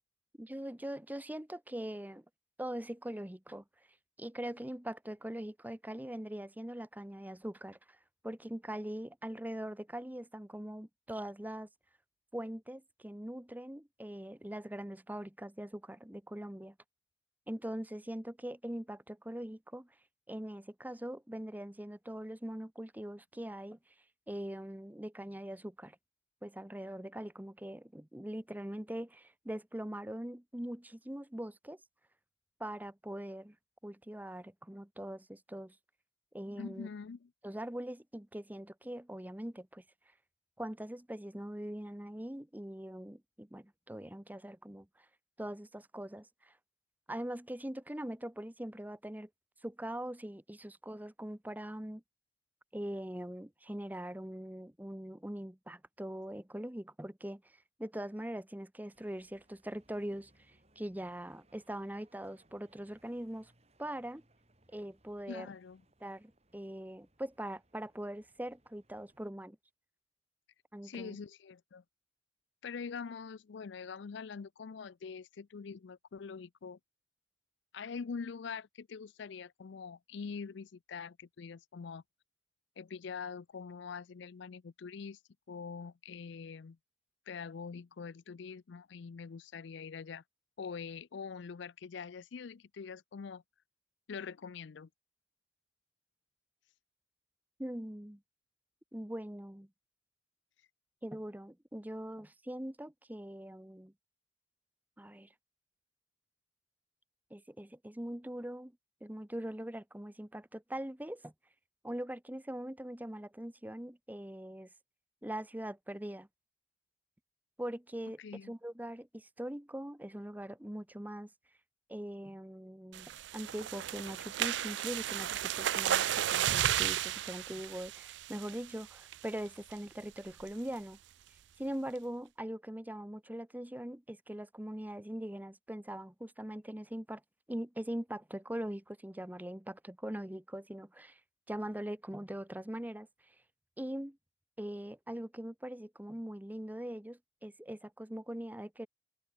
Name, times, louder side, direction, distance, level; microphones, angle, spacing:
voice 1, 0.4-2.2 2.6-3.6 4.2-8.0 8.2-11.7 12.3-16.7 17.5-19.9 20.3-23.8 24.3-26.0 26.4-31.8 32.6-33.6 33.8-35.8 36.3-36.9 37.4-39.8 40.6-45.1 45.4-46.6 47.1-49.3 49.6-52.0 52.7-63.5 63.8-64.2 64.7-65.5 66.0-69.6 70.7-71.2 97.6-98.2 98.9-99.7 101.0-103.9 105.0-105.3 107.3-108.7 109.0-111.3 111.8-114.7 115.2-116.3 117.6-118.2 118.5-121.3 121.9-131.0 131.6-137.2 137.5-141.2 141.5-143.3 143.8-144.2 144.6-148.9, right 1 dB, 10° right, 0.8 m, -42 dB
voice 2, 36.6-37.3 65.3-65.8 70.8-71.8 72.6-76.8 77.7-82.0 82.8-85.2 85.5-86.8 87.3-90.2 90.6-93.4 94.1-94.9 118.2-118.5, left 5 dB, 65° left, 0.4 m, -44 dB
sound 1, 58.9-69.3, right 1 dB, 30° right, 6.2 m, -70 dB
sound 2, 122.9-128.7 129.1-129.4 129.7-129.8 130.2-130.5, right 11 dB, 65° right, 0.4 m, -33 dB
head